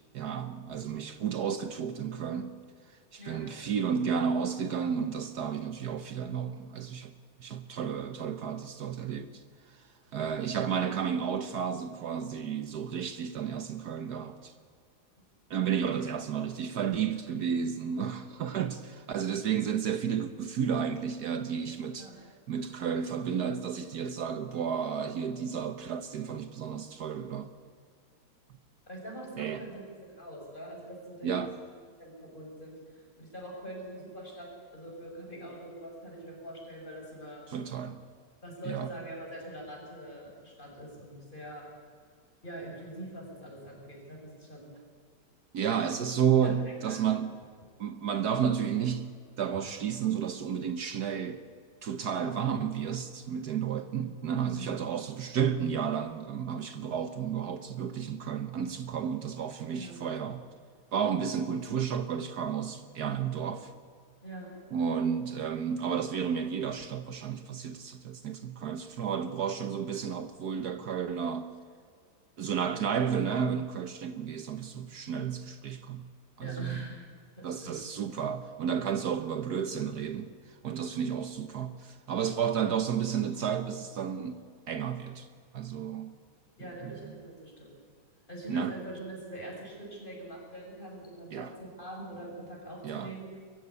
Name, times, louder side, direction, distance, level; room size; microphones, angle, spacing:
voice 1, 0.1-2.6 3.1-7.1 7.4-9.4 9.7-9.9 10.1-14.5 15.5-22.1 22.5-27.5 29.4-29.6 31.2-31.5 37.5-38.0 38.6-38.9 45.5-47.3 47.8-51.4 51.8-60.4 60.9-63.7 64.7-71.5 72.4-76.1 76.4-76.8 77.4-80.3 80.6-85.3 85.5-86.1 86.8-87.1 88.5-88.7 91.3-91.5 92.8-93.1, right 7 dB, 65° right, 1.5 m, -32 dB
voice 2, 28.9-31.5 32.0-34.5 34.7-37.6 38.4-41.7 42.4-44.8 46.3-47.2 54.5-54.8 59.7-60.0 64.2-64.5 76.4-76.9 77.4-77.8 86.6-87.8 88.3-93.3, right 1 dB, 30° left, 6.7 m, -44 dB
23.0 x 15.0 x 9.7 m
omnidirectional pair, 1.9 m